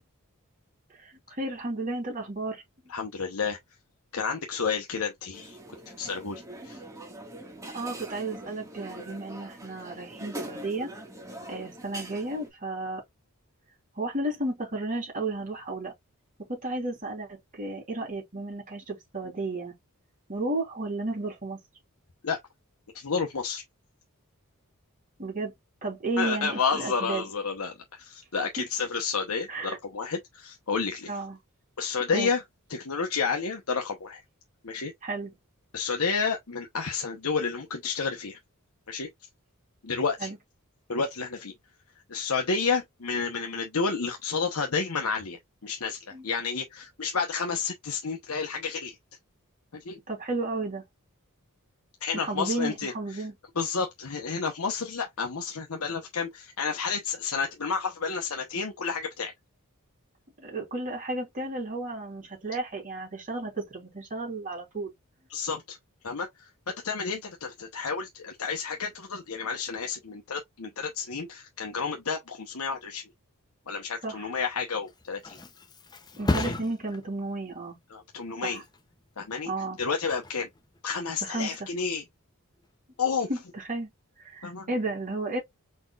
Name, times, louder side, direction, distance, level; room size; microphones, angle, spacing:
voice 1, 0.9-2.6 7.7-10.9 11.5-13.0 14.0-15.9 16.5-19.7 20.3-21.6 25.2-25.5 25.8-27.2 28.6-28.7 29.5-29.8 31.1-31.4 32.1-32.3 35.0-35.3 40.2-40.4 46.1-46.2 50.1-50.8 52.1-53.3 60.4-64.9 74.0-74.3 76.2-77.8 78.4-78.5 79.5-79.8 81.2-81.7 83.3-83.9 84.2-85.4, right 2 dB, 40° right, 3.2 m, -33 dB
voice 2, 2.9-3.6 4.1-5.6 6.0-6.8 22.2-22.4 22.9-23.6 26.2-31.2 31.8-32.4 32.7-34.2 34.6-34.9 35.7-38.4 38.9-39.1 39.8-40.3 40.9-41.5 42.1-49.0 49.7-50.0 52.0-53.3 53.5-59.3 65.3-65.8 66.0-73.0 73.7-75.4 76.3-76.5 77.9-78.6 79.2-79.5 79.8-80.5 80.8-82.0 83.0-83.3 84.4-84.7, left 5 dB, 80° left, 0.9 m, -30 dB
sound 1, 5.3-12.5, right 1 dB, 15° right, 1.7 m, -42 dB
Thump thud, 74.7-82.1 82.6-83.0, left 2 dB, 20° left, 0.6 m, -37 dB
5.1 x 4.2 x 2.4 m
head